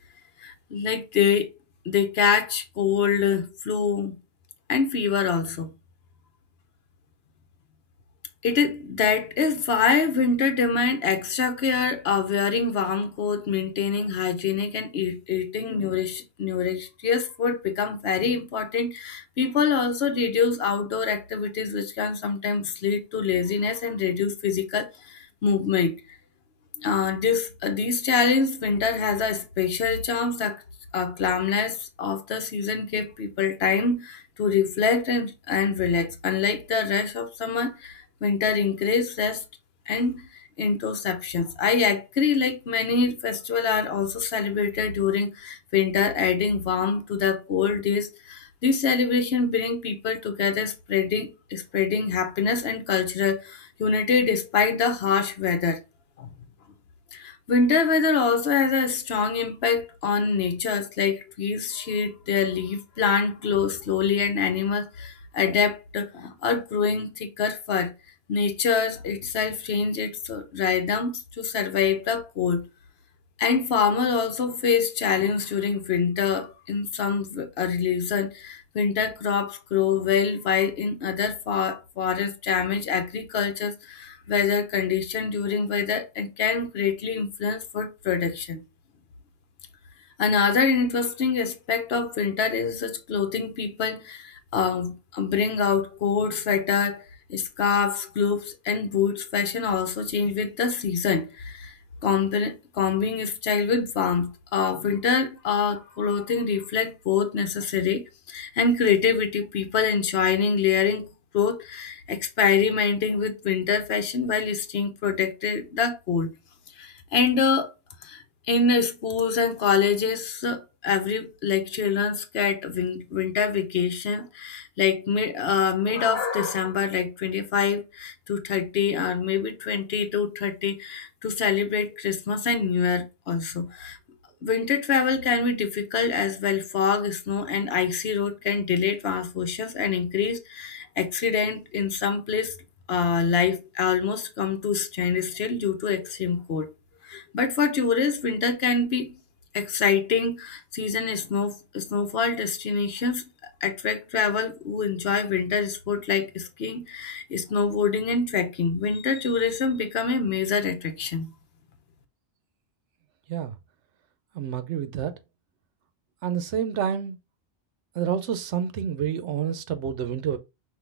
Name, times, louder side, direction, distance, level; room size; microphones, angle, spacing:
voice 1, 0.4-1.5 1.9-4.2 4.7-5.7 8.4-26.0 26.8-30.6 30.9-39.4 39.9-40.2 40.6-55.8 56.2-56.3 57.1-67.9 68.3-72.6 73.4-88.6 90.2-97.0 97.3-101.7 102.0-116.3 116.8-117.7 118.0-134.0 134.4-142.6 142.9-146.7 147.1-149.2 149.5-153.2 153.6-161.3, left 6 dB, 65° left, 1.0 m, -25 dB
voice 2, 164.3-165.1 166.2-167.2 168.0-170.4, right 8 dB, 85° right, 0.9 m, -28 dB
5.9 x 2.6 x 3.3 m
omnidirectional pair, 1.1 m